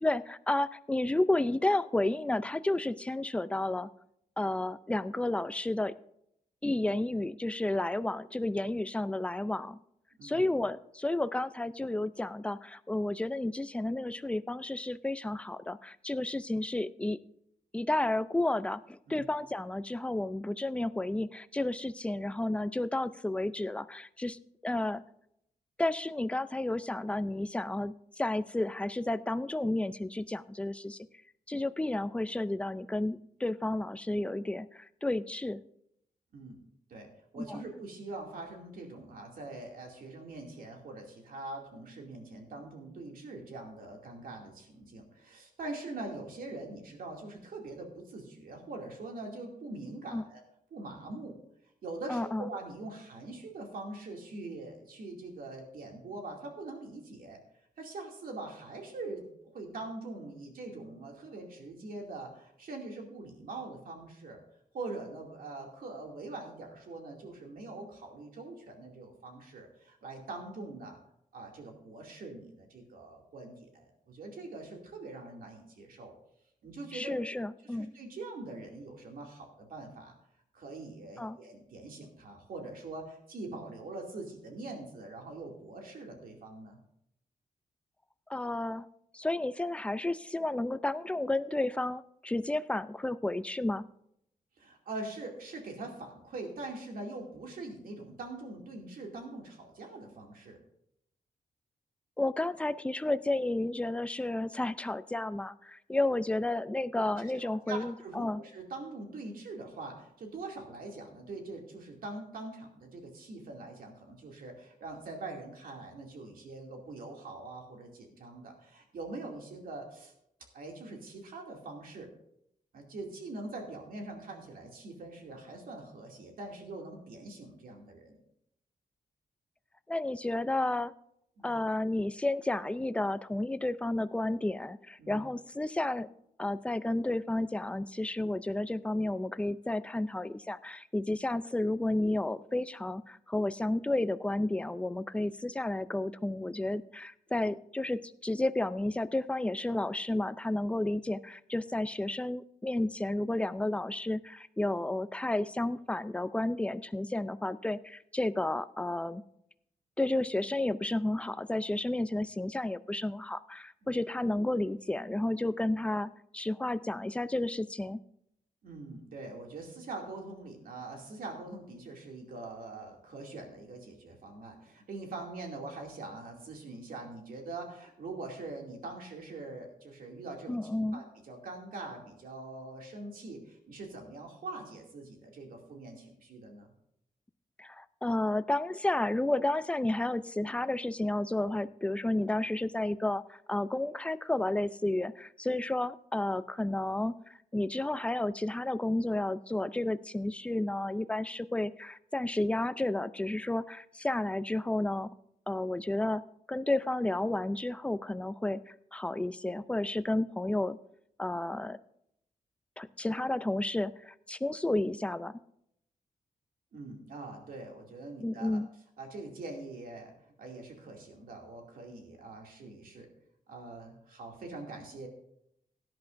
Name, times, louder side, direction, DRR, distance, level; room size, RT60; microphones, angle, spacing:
voice 1, 0.0-3.9 4.4-5.9 6.6-9.8 10.2-17.2 17.7-25.0 25.8-31.1 31.5-35.6 37.4-37.6 50.1-50.2 52.1-52.5 76.9-77.9 81.2-81.4 88.3-88.9 89.1-93.8 102.2-108.4 129.9-130.9 131.4-136.1 136.4-159.2 160.0-168.0 180.5-181.0 187.6-205.1 205.5-206.2 206.5-210.8 211.2-211.8 212.8-215.3 218.2-218.7, left 2 dB, 10° left, 13 dB, 0.4 m, -32 dB
voice 2, 37.3-50.4 50.7-51.4 51.8-57.4 57.8-64.4 64.7-71.0 71.3-76.1 76.6-77.2 77.6-80.2 80.5-86.8 94.6-100.6 106.9-120.1 120.5-122.1 122.7-128.2 131.4-131.6 135.0-135.2 163.8-163.9 168.6-180.6 180.9-186.7 216.7-218.6 219.0-223.1 223.5-225.1, right 2 dB, 85° right, 1 dB, 2.6 m, -43 dB
17.0 x 10.5 x 2.6 m, 0.75 s
wide cardioid pair, 100°, 14 cm